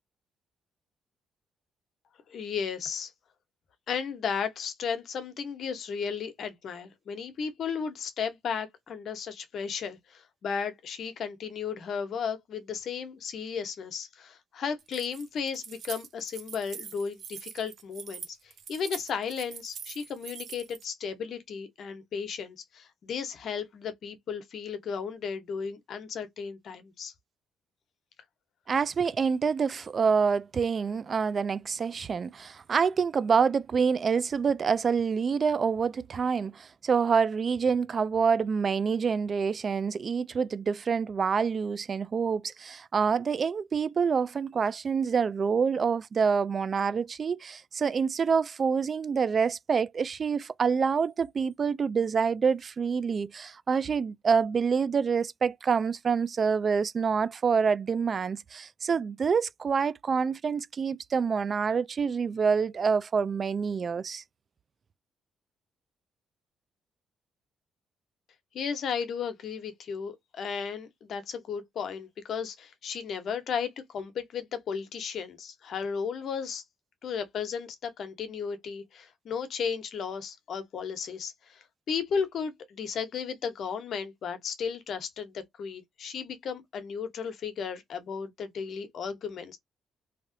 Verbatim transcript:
Yes. And that strength something is really admire. Many people would step back under such pressure, but she continued her work with the same seriousness. Her claim face became a symbol during difficult moments. Even in silence, she communicated stability and patience. This helped the people feel grounded during uncertain times. As we enter the f- uh, thing, uh, the next session, I think about the Queen Elizabeth as a leader over the time. So her region covered many generations, each with different values and hopes. Uh, the young people often questions the role of the monarchy. So instead of forcing the respect, she f- allowed the people to decide it freely. Uh, she uh, believed the respect comes from service, not for uh, demands. So this quiet confidence keeps the monarchy revealed uh, for many years. Yes, I do agree with you, and that's a good point because she never tried to compete with the politicians. Her role was to represent the continuity, no change laws or policies. People could disagree with the government but still trusted the queen. She became a neutral figure about the daily arguments.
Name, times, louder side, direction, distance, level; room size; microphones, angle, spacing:
voice 1, 2.3-3.1 3.9-27.1 68.5-76.6 77.0-89.6, left 6 dB, 65° left, 1.0 m, -34 dB
Keys jangling, 14.8-20.8, right 7 dB, 60° right, 0.7 m, -44 dB
voice 2, 28.7-64.2, right 6 dB, 45° right, 0.3 m, -27 dB
3.2 x 2.8 x 2.6 m
cardioid pair, 90°, 0 cm